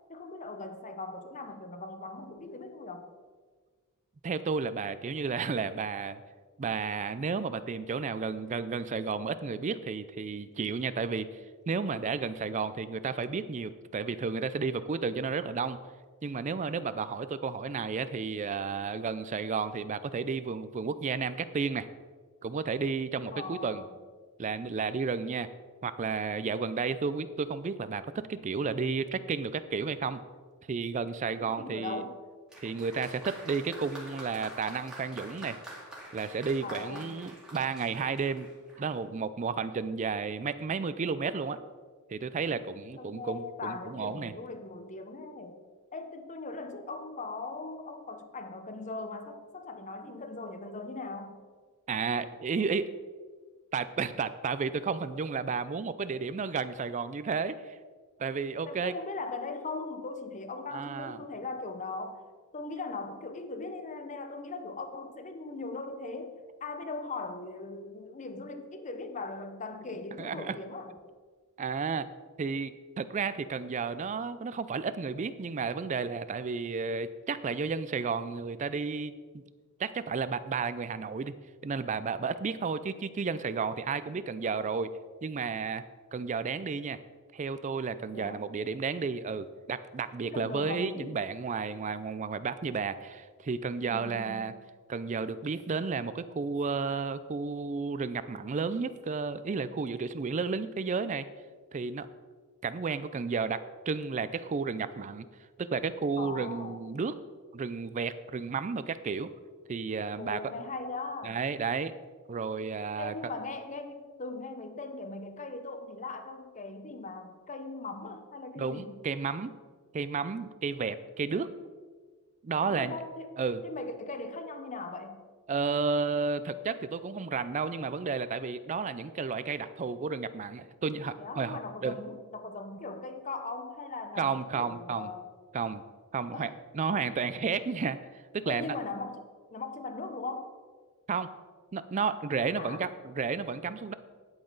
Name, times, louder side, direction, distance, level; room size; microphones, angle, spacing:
voice 1, 0.1-3.1 23.3-24.0 31.4-32.2 36.6-37.4 43.0-45.7 45.9-51.4 58.6-62.3 62.5-71.0 88.1-88.5 90.2-91.3 93.8-94.7 106.2-106.8 110.2-111.4 113.0-119.0 122.6-123.3 123.6-125.3 131.2-135.3 136.3-136.6 138.5-140.6 142.5-142.9, left 3 dB, 35° left, 0.8 m, -39 dB
voice 2, 4.2-6.2 6.6-11.3 11.7-15.8 16.2-21.9 22.4-23.8 24.4-25.5 25.8-30.2 30.7-32.0 32.6-35.6 36.1-38.5 38.8-41.6 42.1-44.3 51.9-52.9 53.7-57.7 58.2-58.9 60.7-61.2 70.2-70.5 71.6-72.1 72.4-79.4 79.8-81.3 81.6-84.9 85.2-85.8 86.1-87.0 87.3-94.5 94.9-101.3 101.7-102.1 102.6-103.6 103.9-105.3 105.6-107.1 107.5-109.3 109.7-110.4 111.2-111.9 112.3-113.1 118.6-119.5 119.9-121.5 122.4-123.0 123.4-123.6 125.5-132.0 134.2-135.1 135.5-135.8 136.1-138.0 138.3-138.7 141.1-141.3 141.7-143.9, right 5 dB, 35° right, 0.4 m, -32 dB
Applause, 32.5-38.9, right 1 dB, 5° right, 2.2 m, -47 dB
9.8 x 8.7 x 3.9 m
head